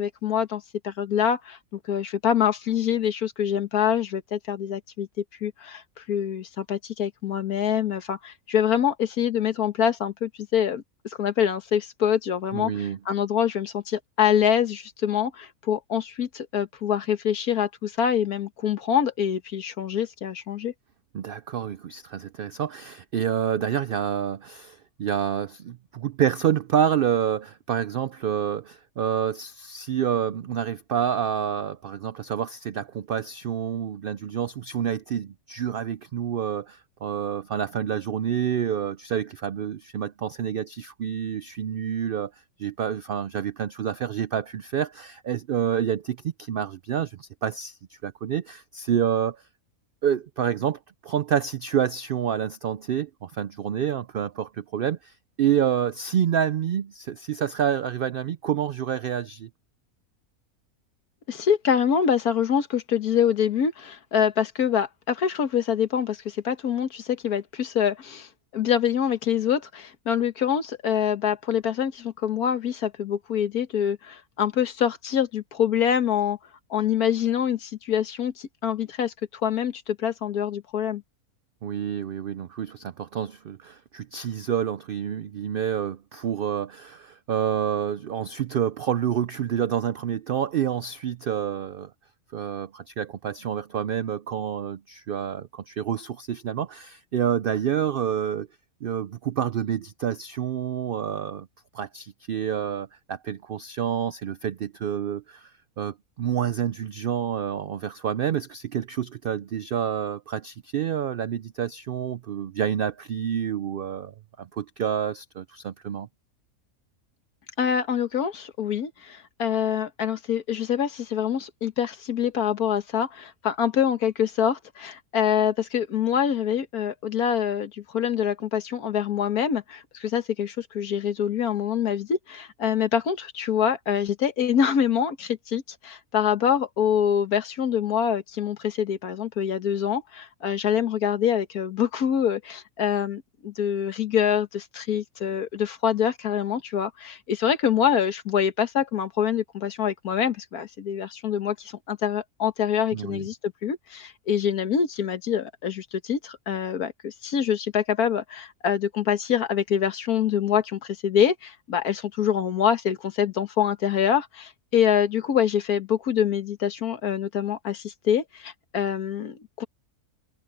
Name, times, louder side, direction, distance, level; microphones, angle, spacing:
voice 1, 0.0-1.6 1.9-5.1 5.4-10.8 11.2-20.7 61.3-68.3 68.5-76.4 76.7-81.0 117.6-169.7, left 8 dB, 85° left, 1.8 m, -25 dB
voice 2, 12.5-13.0 21.1-42.3 42.6-49.4 50.0-59.5 81.6-91.9 92.3-98.5 98.8-101.5 101.7-105.5 105.8-116.1 152.9-153.3, right 9 dB, 90° right, 0.4 m, -28 dB
omnidirectional pair, 1.5 m